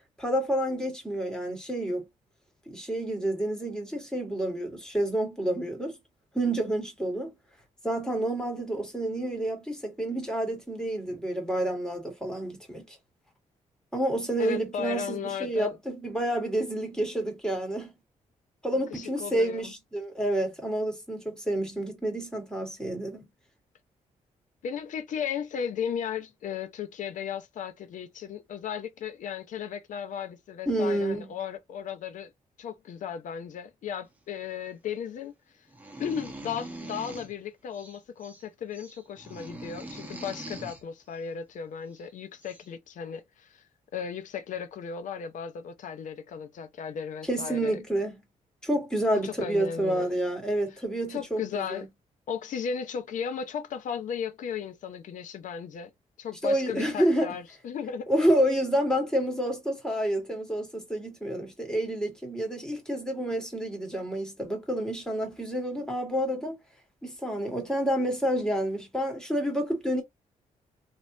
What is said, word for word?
Para falan geçmiyor yani, şey yok. Bir şeye gireceğiz, denize girecek şey bulamıyoruz. Şezlong bulamıyoruz. Hınca hınç dolu. Zaten normalde de o sene niye öyle yaptıysak, benim hiç adetim değildir böyle bayramlarda falan gitmek. Ama o sene öyle Evet, plansız bir şey bayramlarda yaptık. Bir bayağı bir rezillik yaşadık yani. Palamutbükü'nü kışık oluyor. sevmiştim. Evet, ama orasını çok sevmiştim. Gitmediysen tavsiye ederim. Benim Fethiye en sevdiğim yer e, Türkiye'de yaz tatili için. Özellikle yani Kelebekler Vadisi vesaire, hani Hmm. or oraları çok güzel bence. Ya e, denizin dağ, dağla birlikte olması konsepti benim çok hoşuma gidiyor. Çünkü başka bir atmosfer yaratıyor bence. Yükseklik, hani e, yükseklere kuruyorlar ya bazen otelleri, kalacak yerleri vesaire. Kesinlikle. Çok güzel O bir çok tabiatı var önemli. ya. Evet, tabiatı Çok çok güzel. güzel. Oksijeni çok iyi ama çok da fazla yakıyor insanı güneşi bence. Çok İşte o başka bir tat var. O, o yüzden ben Temmuz Ağustos hayır, Temmuz Ağustos'ta gitmiyorum. İşte Eylül Ekim ya da işte ilk kez de bu mevsimde gideceğim, Mayıs'ta. Bakalım, inşallah güzel olur. Aa, bu arada bir saniye, otelden mesaj gelmiş. Ben şuna bir bakıp döneyim.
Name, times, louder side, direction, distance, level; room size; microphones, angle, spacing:
voice 1, 0.2-2.0 2.7-6.0 6.3-7.3 7.8-12.8 13.9-17.9 18.6-23.3 30.6-31.3 47.3-48.2 48.6-51.8 56.4-57.3 58.1-66.6 67.0-70.0, right 1 dB, 5° left, 1.7 m, -29 dB
voice 2, 14.4-15.8 18.9-19.7 24.6-32.3 32.6-35.3 36.0-43.6 43.9-47.8 49.1-50.2 51.1-51.9 52.3-55.9 56.2-58.1, left 7 dB, 70° left, 0.6 m, -35 dB
sound 1, 35.7-37.3 37.7-38.4 38.7-40.8 42.0-42.1 42.4-42.7, right 2 dB, 10° right, 1.1 m, -42 dB
3.0 x 2.9 x 2.7 m
cardioid pair, 95°, 13 cm